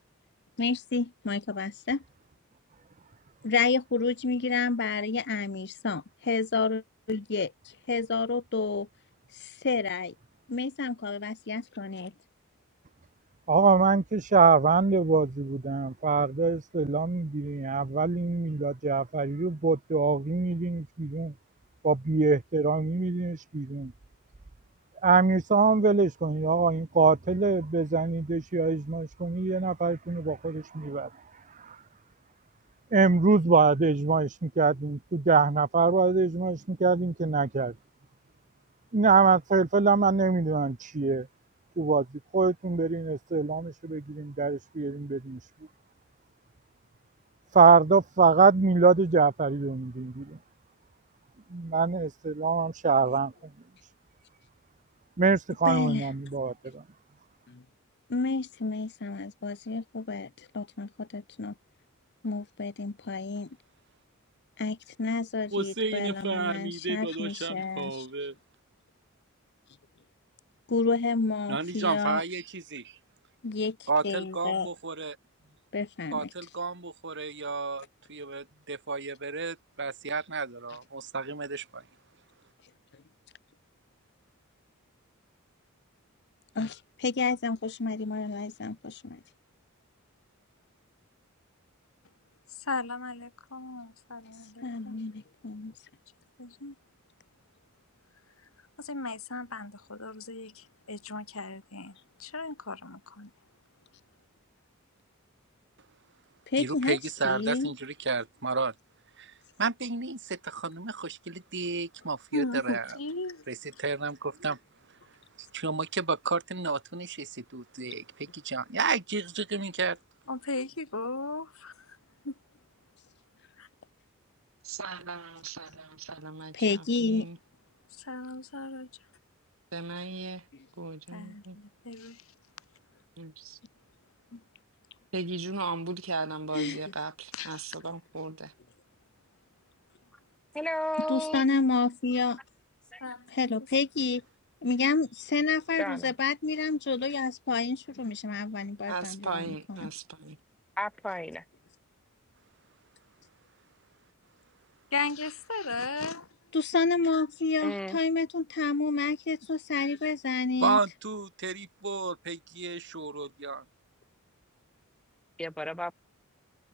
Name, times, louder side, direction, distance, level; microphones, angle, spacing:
voice 1, 0.6-2.0 3.4-6.0 6.3-7.5 7.9-8.9 9.4-10.1 10.5-12.1 55.7-56.1 57.5-57.6 58.1-61.5 62.2-63.5 64.6-68.0 70.7-72.2 73.4-73.8 74.0-74.7 75.7-76.3 86.6-89.2 94.6-95.7 106.5-107.0 107.2-107.7 126.5-127.3 134.3-134.4 136.5-136.8 141.1-142.4 143.3-144.2 144.6-149.9 156.5-160.8, left 4 dB, 55° left, 0.9 m, -29 dB
voice 2, 13.5-21.3 21.8-23.9 25.0-31.1 31.6-31.8 32.9-37.7 38.9-41.3 41.8-42.1 42.3-45.4 47.5-50.4 51.5-53.3 55.2-56.8, right 4 dB, 35° right, 0.8 m, -24 dB
voice 3, 65.5-68.3 71.5-73.0 73.9-75.2 76.1-81.8 106.6-108.7 109.2-109.3 109.6-113.0 113.5-114.6 115.4-120.0 160.6-163.6, right 4 dB, 55° right, 5.0 m, -32 dB
voice 4, 92.6-95.0 96.4-96.7 98.8-103.3 112.3-113.4 120.3-121.7 122.2-122.3 123.6-123.7 127.9-128.9 131.1-132.2 137.3-137.6 143.0-143.5 154.9-156.3, left 3 dB, 75° left, 5.5 m, -36 dB
voice 5, 124.6-127.4 129.7-130.4 130.8-131.6 133.2-133.6 135.1-138.5 148.9-150.4, right 3 dB, 75° right, 5.1 m, -37 dB
voice 6, 140.5-141.4 142.9-143.0 145.8-146.1 150.8-151.4 157.6-158.0 165.4-165.9, left 1 dB, 5° left, 4.9 m, -33 dB
head